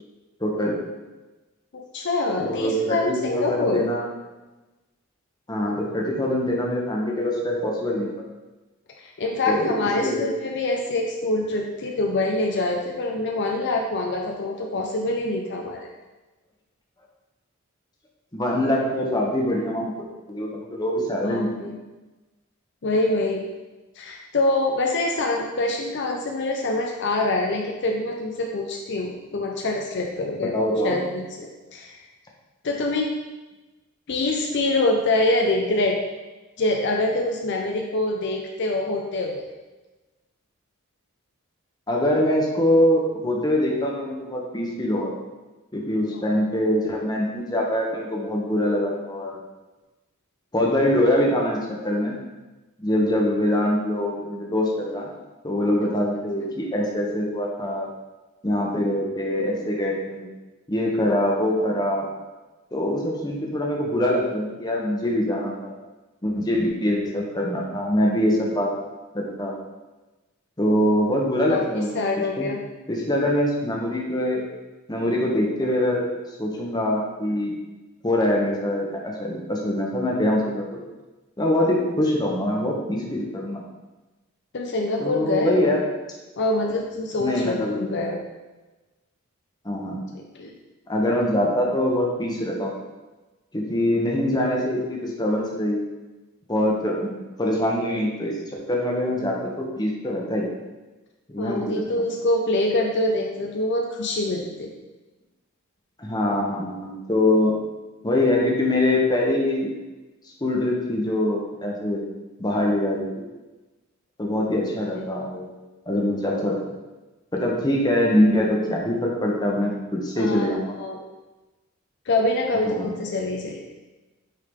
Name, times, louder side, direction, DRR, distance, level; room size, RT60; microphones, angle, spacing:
voice 1, 0.4-0.8 2.4-4.0 5.5-8.1 9.5-9.7 10.0-10.2 18.3-20.0 20.3-21.5 30.5-31.0 41.9-45.1 45.7-49.4 50.5-52.2 52.8-55.1 55.4-57.9 58.4-60.2 60.7-62.1 62.7-65.8 66.2-68.7 69.1-69.6 70.6-71.9 72.4-72.5 72.9-74.4 74.9-76.0 76.4-77.5 78.0-80.8 81.4-83.6 85.0-85.8 87.2-88.0 89.6-90.0 90.9-92.7 93.5-95.8 96.5-97.1 97.4-100.5 101.3-101.8 106.0-107.5 108.0-109.7 110.4-112.0 112.4-113.2 114.2-115.5 115.9-116.5 117.3-120.7 122.6-122.9, left 1 dB, 20° left, -1 dB, 1.0 m, -23 dB
voice 2, 1.7-3.9 9.0-15.9 21.2-21.8 22.8-23.4 24.0-30.5 30.8-32.0 32.6-33.1 34.1-36.0 36.6-39.4 46.1-46.2 71.5-71.6 71.9-72.6 84.5-85.7 86.4-88.2 90.1-90.5 101.4-104.7 114.9-115.0 120.2-120.5 120.8-121.0 122.1-123.6, left 2 dB, 55° left, 1 dB, 0.6 m, -25 dB
8.2 x 3.8 x 3.6 m, 1.1 s
head